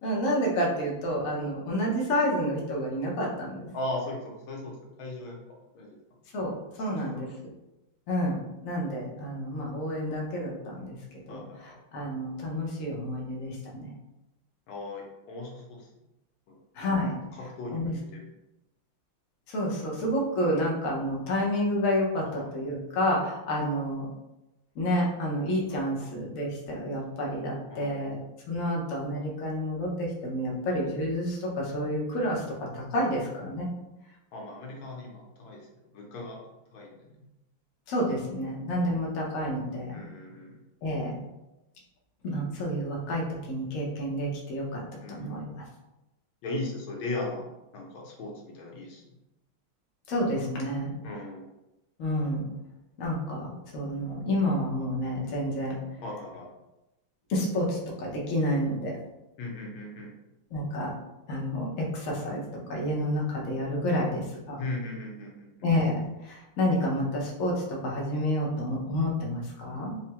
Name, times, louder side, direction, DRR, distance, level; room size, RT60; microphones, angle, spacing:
voice 1, 0.0-3.7 6.3-7.3 8.1-13.9 16.8-17.2 17.7-17.9 19.5-24.1 24.8-32.4 32.7-33.7 37.9-40.0 40.8-41.2 42.2-44.8 45.1-45.5 50.1-50.9 52.0-52.5 53.0-55.8 57.3-59.0 60.5-60.9 61.3-62.4 62.7-64.6 65.6-70.0, equal, 60° left, -3 dB, 0.9 m, -29 dB
voice 2, 3.7-5.4 5.7-6.0 7.0-7.3 11.3-11.8 14.7-15.9 16.5-16.6 17.3-18.3 20.6-20.7 22.4-22.5 25.7-25.9 27.7-28.1 34.3-35.7 35.9-36.4 36.7-37.0 38.9-39.0 39.9-40.6 45.0-45.4 46.4-47.5 47.7-49.0 51.0-51.5 56.0-56.5 59.4-60.1 64.6-65.5, left 2 dB, 80° left, -1 dB, 1.6 m, -38 dB
4.5 x 2.1 x 2.8 m, 0.95 s
omnidirectional pair, 2.2 m